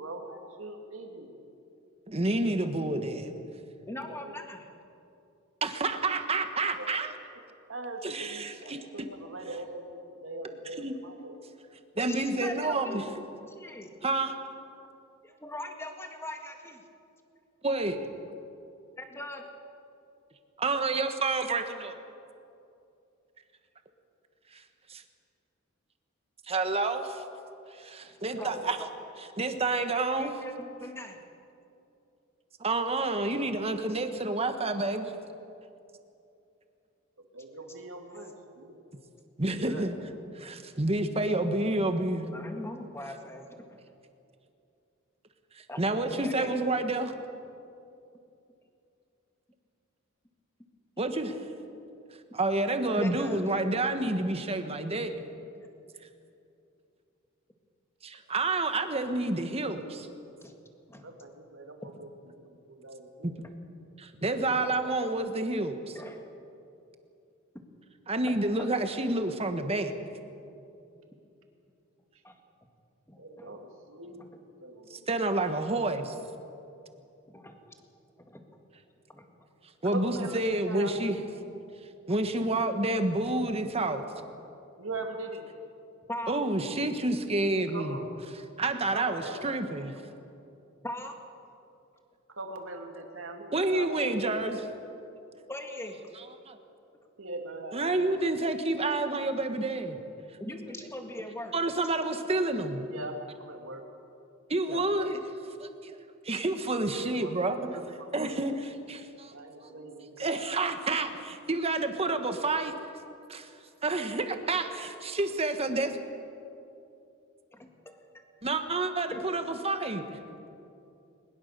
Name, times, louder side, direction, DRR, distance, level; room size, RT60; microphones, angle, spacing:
voice 1, 0.0-1.3 3.9-4.3 6.8-7.1 7.7-11.4 28.2-28.7 37.3-38.8 39.5-39.9 61.0-62.1 62.4-63.3 64.4-65.1 73.2-74.2 74.5-75.3 79.8-81.2 84.8-85.5 87.7-88.1 88.9-89.9 92.3-94.1 97.2-98.3 102.9-103.8 106.7-107.4 107.7-108.3 109.3-110.5, right 2 dB, 70° right, 3 dB, 2.8 m, -41 dB
voice 2, 2.1-3.3 5.6-7.1 8.0-9.1 10.8-10.9 12.0-13.0 14.0-14.3 17.6-18.0 20.6-22.0 24.5-24.6 24.9-25.0 26.5-27.2 27.8-28.8 29.4-30.3 32.6-35.1 39.4-39.9 40.5-42.3 45.8-47.1 51.0-51.3 52.3-55.1 58.0-60.1 63.2-63.3 64.0-66.0 68.1-69.9 74.9-76.1 79.8-81.2 82.1-84.1 86.3-88.0 88.6-89.9 93.5-94.6 96.5-96.6 97.7-100.0 101.5-102.8 104.5-105.2 105.6-105.9 106.2-107.7 108.1-109.3 110.2-112.7 113.3-113.5 113.8-116.0 118.4-120.2, right 2 dB, 30° right, 7 dB, 1.4 m, -29 dB
voice 3, 3.9-4.7 12.0-13.1 13.5-13.9 15.2-16.8 19.0-19.5 27.7-28.9 30.2-31.2 42.3-43.8 45.7-45.8 46.2-46.6 53.0-53.6 60.4-60.5 60.9-61.1 65.9-66.3 68.3-68.7 72.2-72.4 73.1-73.5 74.1-74.3 77.3-77.7 78.2-78.5 79.1-79.3 82.1-82.2 86.1-86.4 90.8-91.1 95.5-96.0 100.4-101.6 104.7-104.9 117.5-118.2 119.1-119.3, left 1 dB, 15° left, 4 dB, 2.0 m, -41 dB
21.5 x 20.5 x 6.8 m, 2.7 s
head